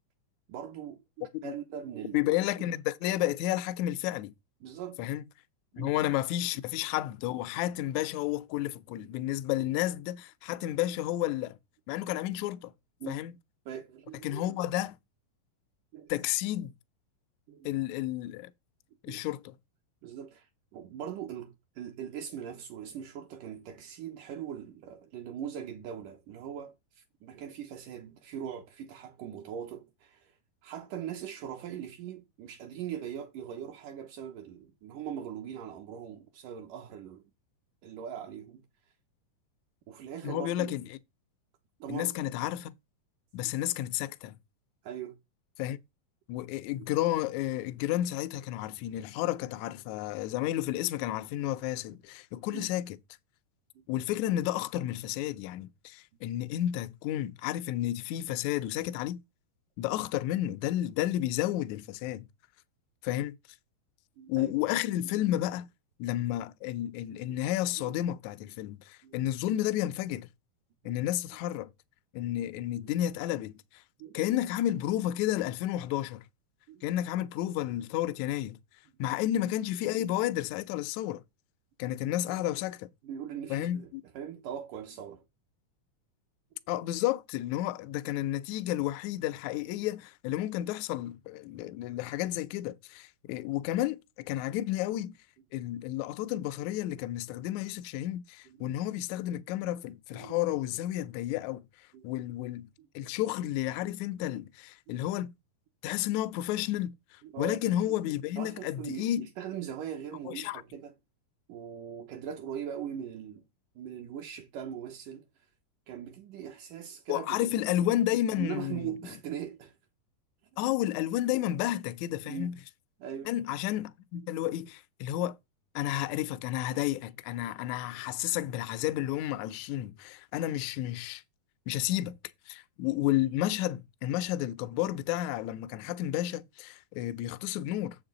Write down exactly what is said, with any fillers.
برضو خلى من ال... بيبين لك ان الداخليه بقت هي الحاكم الفعلي. بالظبط. فاهم؟ هو انا ما فيش ما فيش حد، هو حاتم باشا هو الكل في الكل بالنسبه للناس ده. حاتم باشا هو اللي، مع انه كان امين شرطه، فاهم؟ ف- لكن هو ده تجسيد ال ال الشرطه. بالظبط. برضو ال... ال... الاسم نفسه، اسم الشرطة، كان تجسيد حلو ل- لنموذج الدولة، اللي هو مكان فيه فساد، فيه رعب، فيه تحكم متواطئ. حتى الناس الشرفاء اللي فيه مش قادرين يغير... يغيروا حاجة بسبب ال... إن هم مغلوبين على أمرهم، وبسبب القهر اللي, اللي واقع عليهم. وفي الآخر هو بيقول برضو لك ان الناس طبعا. كانت عارفه، بس الناس كانت ساكته. أيوه. فاهم؟ والجيران الجيران ساعتها كانوا عارفين، الحاره كانت عارفه، زمايله في القسم كانوا عارفين ان هو فاسد، الكل ساكت. والفكره ان ده اخطر من الفساد يعني، ان انت تكون عارف ان في فساد وساكت عليه، ده اخطر منه، ده ال- ده اللي بيزود الفساد. فاهم؟ أيوه. و- واخر الفيلم بقى، لما ال ال النهايه الصادمه بتاعت الفيلم، ان الظلم ده بينفجر، ان الناس تتحرك، ان ان الدنيا اتقلبت. كانك عامل بروفا كده ل ألفين وحداشر، كانك عامل بروفا لثوره يناير، مع ان ما كانش في اي بوادر ساعتها للثوره، كانت الناس قاعده وساكته. بيقول إن في فاهم؟ فاهم توقع الثورة. اه بالظبط، ان هو ده كان النتيجة الوحيدة الحقيقية اللي ممكن تحصل ل- ل- لحاجات زي كده. إيه، وكمان كان عاجبني قوي ال- اللقطات البصرية اللي كان بيستخدمها يوسف شاهين، وان هو بيستخدم الكاميرا في في الحارة والزاوية الضيقة، وال وال الشغل اللي عارف انت ال- اللي هو ال- تحس ان هو بروفيشنال، اه. ولكن هو بيبين عارف، لك قد ممكن ايه بيستخدم زوايا غير هو مريحة شعبي. كده، وكادرات قريبة قوي من ال... من الوش بتاع الممثل. كان بتدي إحساس كده وعارف بال... الالوان دايما، إن أنا مخنوق اختناق. اه والالوان دايما باهتة كده. فاهم؟ مم. أيوه. عشان عشان اللي هو ايه، اللي هو انا هقرفك، انا هضايقك، انا انا هحسسك بالعذاب اللي هم عايشينه، انا مش مش مش هسيبك. و- والمشهد المشهد الجبار بتاع لما كان حاتم باشا آه، بيغتصب نور.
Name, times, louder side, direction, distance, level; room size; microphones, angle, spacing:
voice 1, 0.5-2.2 4.6-5.0 5.8-5.9 13.0-13.2 13.7-14.7 15.9-16.1 17.5-17.8 19.1-19.2 20.0-30.3 30.6-37.2 37.8-38.7 39.9-40.8 41.8-42.1 43.4-43.5 44.8-45.2 52.5-52.7 53.8-53.9 64.2-64.5 65.2-65.3 67.3-67.4 67.8-67.9 69.0-69.2 70.9-71.0 72.2-72.3 72.8-73.0 74.0-74.3 76.7-76.9 79.1-79.2 83.0-85.2 98.5-98.7 100.1-100.4 101.9-102.1 102.8-103.1 104.9-105.0 105.9-106.0 107.2-107.6 108.4-110.9 111.5-113.4 113.8-115.3 115.9-117.5 118.4-119.7 120.5-120.6 122.3-122.5 123.0-123.3, right 9 dB, 75° right, 2.5 m, -41 dB
voice 2, 2.1-4.3 5.0-5.2 5.7-11.6 11.9-12.7 13.1-13.3 14.2-14.9 16.1-16.7 17.6-18.5 19.0-19.5 40.2-40.8 41.9-42.7 43.3-44.4 45.6-45.8 46.3-53.0 53.9-59.2 59.8-62.3 63.0-63.4 64.3-65.7 66.0-70.3 70.8-71.7 72.1-73.5 74.1-76.2 76.8-78.6 79.0-81.2 81.8-82.9 83.5-84.0 86.7-95.1 95.5-101.6 102.0-102.7 102.9-105.3 105.8-106.9 107.4-109.3 110.3-110.6 117.1-118.9 120.6-122.5 123.2-125.4 125.7-131.2 131.7-132.2 132.5-138.0, left 13 dB, 80° left, 1.7 m, -31 dB
7.4 x 6.8 x 3.8 m
omnidirectional pair, 4.0 m